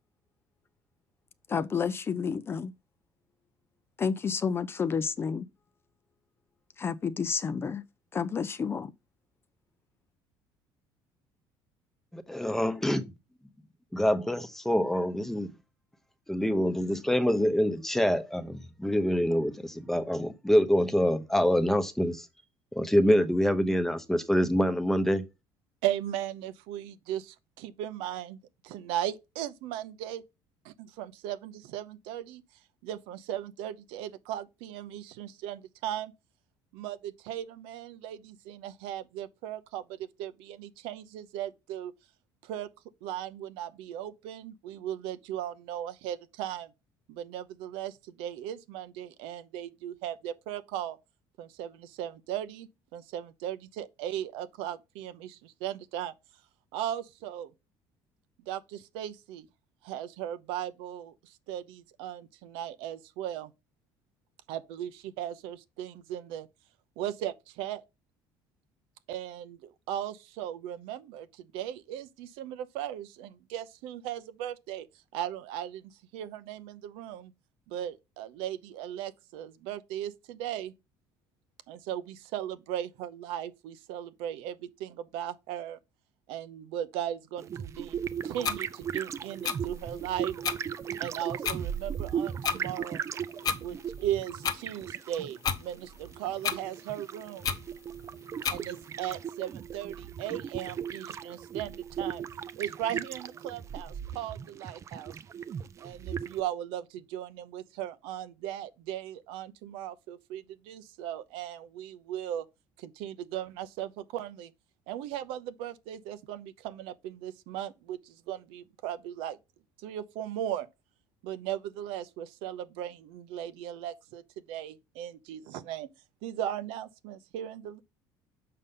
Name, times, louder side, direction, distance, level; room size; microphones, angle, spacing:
voice 1, 1.5-2.7 4.0-5.4 6.8-7.8 8.1-8.9, left 6 dB, 25° left, 0.4 m, -30 dB
voice 2, 12.3-13.0 13.9-15.5 16.3-22.3 22.7-25.2, equal, 5° left, 0.8 m, -26 dB
voice 3, 25.8-28.4 28.6-30.2 30.6-32.4 32.8-36.1 36.7-41.9 42.4-42.7 43.0-46.7 47.1-51.0 51.4-56.1 56.7-57.5 58.5-59.5 59.8-63.5 64.5-66.5 67.0-67.8 69.1-74.9 75.1-77.3 77.7-80.7 81.7-85.8 86.3-90.3 91.0-93.0 93.6-97.5 98.5-102.2 102.6-105.1 105.8-112.5 112.8-114.5 114.9-119.4 119.8-120.7 121.2-124.2 124.5-125.9 126.2-127.8, right 11 dB, 90° right, 0.7 m, -37 dB
sound 1, 87.4-106.4, right 8 dB, 35° right, 0.4 m, -37 dB
sound 2, 88.4-88.6 89.4-89.6 90.4-90.6 91.4-91.6 92.4-92.6 93.4-93.6 94.4-94.6 95.4-95.6 96.4-96.6 97.4-97.6 98.4-98.6, left 7 dB, 45° left, 0.8 m, -29 dB
6.7 x 5.4 x 3.7 m
cardioid pair, 125°, 9 cm